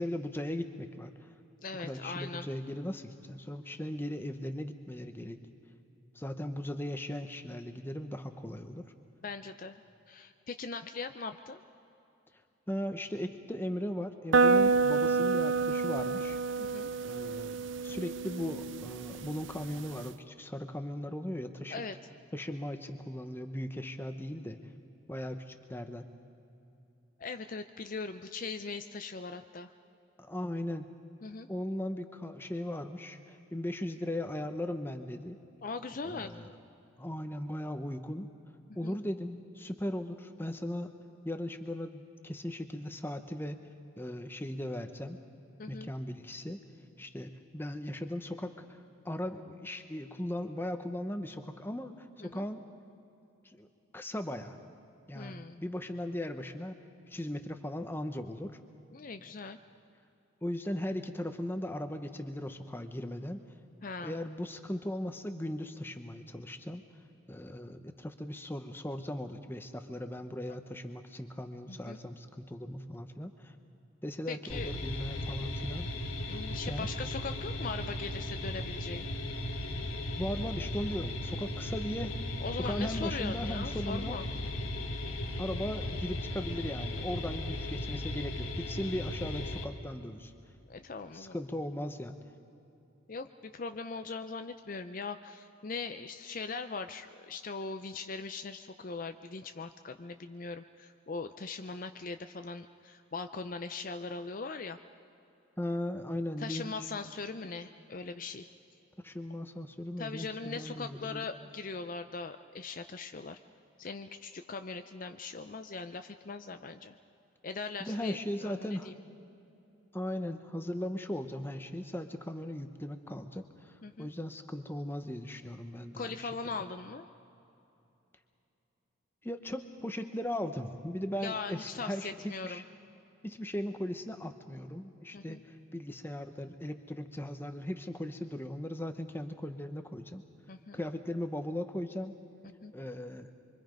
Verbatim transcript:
Bir de Buca'ya gitmek var. O Evet, kadar kişiyle aynen. Buca'ya geri nasıl gideceksin? Sonra bu kişilerin geri evlerine gitmeleri gerek. Zaten Buca'da yaşayan kişilerle giderim daha kolay olur. Bence de. Peki nakliyat ne yaptın? Ha, işte ekipte Emre var. Emre'nin babasının bir arkadaşı varmış. Hı hı. Sürekli bu e, bunun kamyonu var. O küçük sarı kamyonlar oluyor ya taşı, Evet. taşınma için kullanılıyor. Büyük eşya değil de bayağı küçüklerden. Evet evet biliyorum. Bu çeyiz meyiz taşıyorlar hatta. Aynen. Hı hı. Ondan bir ka- şey varmış. bin beş yüz liraya ayarlarım ben dedi. Aa Ee, güzel. aynen bayağı uygun. Hı hı. Olur dedim. Süper olur. Ben sana yarın şimdi ona kesin şekilde saati ve e, şeyi de vereceğim. Hı hı. Mekan bilgisi. İşte ben yaşadığım sokak ara iş- e, kullan bayağı kullanılan bir sokak ama Hı hı. sokağın kısa bayağı. Yani Hmm. bir başından diğer başına üç yüz metre falan anca olur. Ne güzel. O yüzden her iki tarafından da araba geçebilir o sokağa girmeden. Ha. Eğer bu sıkıntı olmazsa gündüz taşınmaya çalışacağım. Ee, etrafta bir sor, soracağım oradaki bir esnaflara ben buraya taşınmak için kamyonu Hı hı. çağırsam sıkıntı olur mu falan filan. Deseler ki Peki olur bilmem falan filan. m, şey He. başka sokak yok mu araba gelirse dönebileceğin? Var var işte onu diyorum. Sokak kısa diye O zaman sokağın ne hem soruyorsun başında hem ya? solunda Sorma. araba girip çıkabilir yani. Oradan hiç geçmesine gerek yok. Gitsin bir aşağıdaki sokaktan dönsün. E tamam o zaman. Sıkıntı olmaz yani. Yok bir problem olacağını zannetmiyorum. Ya ne işte şeyler var işte o vinçleri içine sokuyorlar. Bir vinç mi artık adı ne bilmiyorum. O taşıma nakliyede falan balkondan eşyalar alıyorlar ya. Ha, aynen Taşıma vinç. asansörü mü ne? Öyle bir şey. Taşınma asansörü mü Tabii vinç canım mi ne ben de öyle sokaklara biliyorum. giriyorlar da eşya taşıyorlar. Senin küçücük kamyonetinden bir şey olmaz yani laf etmezler bence. Bir de Ederlerse de her şeyi etmiyorum zaten ne diyeyim. aynen hazırlamış olacağım her şeyi. Sadece kamyona yüklemek kalacak. Hı O hı. yüzden sıkıntı olmaz diye düşünüyorum ben de Koli aynı falan şekilde. aldın mı? Ya çöp poşetleri aldım. Bir de ben Ya hiç eski her tavsiye şey hiçbir etmiyorum. ş- hiçbir şeyimin kolisine atmıyorum. Hı hı. İşte bilgisayardır, elektronik cihazlardır hepsinin kolisi duruyor. Onları zaten kendi kolilerine koyacağım. Hı hı. Kıyafetlerimi bavula koyacağım. Hı hı. Ee,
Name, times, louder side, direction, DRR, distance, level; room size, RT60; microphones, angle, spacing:
voice 1, 0.0-1.3 1.8-5.4 6.1-8.9 12.7-16.4 17.0-17.6 17.8-21.8 22.3-24.6 25.1-26.1 30.2-30.9 31.5-35.4 36.0-36.5 37.0-38.3 38.7-40.9 41.2-43.6 44.0-45.2 45.7-46.6 47.0-52.6 53.4-53.7 53.9-54.6 55.1-56.8 57.1-58.6 60.4-63.4 64.0-66.8 67.3-73.6 74.0-75.9 76.7-76.9 80.1-82.2 82.6-84.2 85.4-90.3 91.1-92.1 105.6-106.9 109.0-111.3 117.8-118.9 119.9-126.6 129.2-132.6 133.2-140.2 140.7-142.2 142.7-143.3, left 1 dB, 10° left, 8 dB, 0.9 m, -38 dB
voice 2, 1.6-2.5 9.2-11.6 16.6-16.9 21.7-22.0 27.2-29.7 31.2-31.5 35.6-36.3 38.8-39.0 45.6-45.9 52.2-52.4 55.1-55.6 58.9-59.6 63.8-64.2 71.7-72.0 74.3-74.7 76.3-79.1 82.4-84.3 90.7-91.4 93.1-104.8 106.4-108.5 110.0-113.4 113.8-116.9 117.4-119.0 123.8-124.1 126.0-127.1 131.2-132.6 135.1-135.4 140.5-140.8 142.6-142.7, left 4 dB, 40° left, 8 dB, 0.5 m, -40 dB
sound 1, 14.3-20.1, right 4 dB, 65° right, 0.5 m, -29 dB
sound 2, 74.5-89.6, left 1 dB, 90° left, 1.7 m, -36 dB
25.5 x 24.5 x 5.2 m, 2.8 s
head